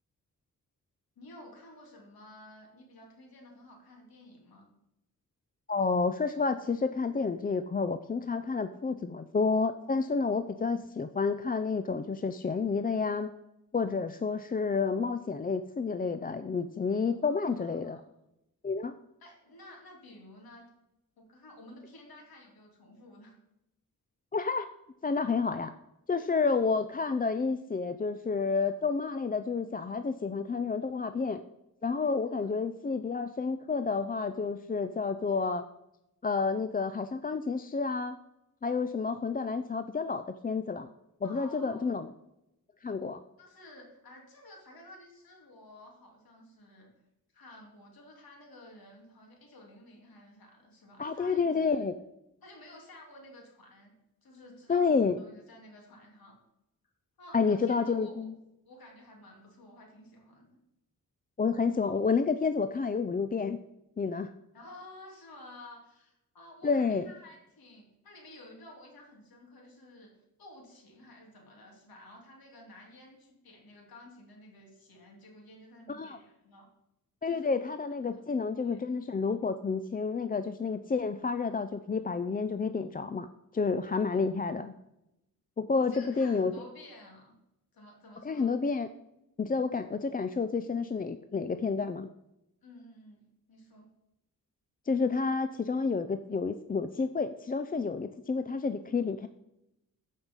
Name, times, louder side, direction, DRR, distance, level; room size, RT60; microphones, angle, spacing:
voice 1, 1.2-4.7 17.1-18.0 19.2-20.7 21.2-23.4 32.3-32.6 41.2-41.9 43.4-46.9 47.3-51.8 52.4-53.9 54.2-56.4 57.2-58.3 58.6-60.5 64.5-76.7 77.2-77.6 78.0-78.3 78.6-78.9 85.7-87.3 87.7-88.5 92.6-93.9, left 1 dB, 85° left, 0 dB, 3.2 m, -52 dB
voice 2, 5.7-13.3 13.7-18.0 18.6-18.9 24.3-24.7 25.0-25.7 26.1-31.4 31.8-35.7 36.2-38.2 38.6-40.9 41.2-42.1 42.8-43.2 51.0-51.9 54.7-55.2 57.3-58.3 61.4-63.6 64.0-64.3 66.6-67.0 75.9-76.2 77.2-83.3 83.5-84.7 85.6-86.5 88.2-88.9 89.4-92.1 94.9-99.3, left 4 dB, 25° left, 10 dB, 0.4 m, -30 dB
14.0 x 5.4 x 5.6 m, 0.87 s
wide cardioid pair, 115°, 35 cm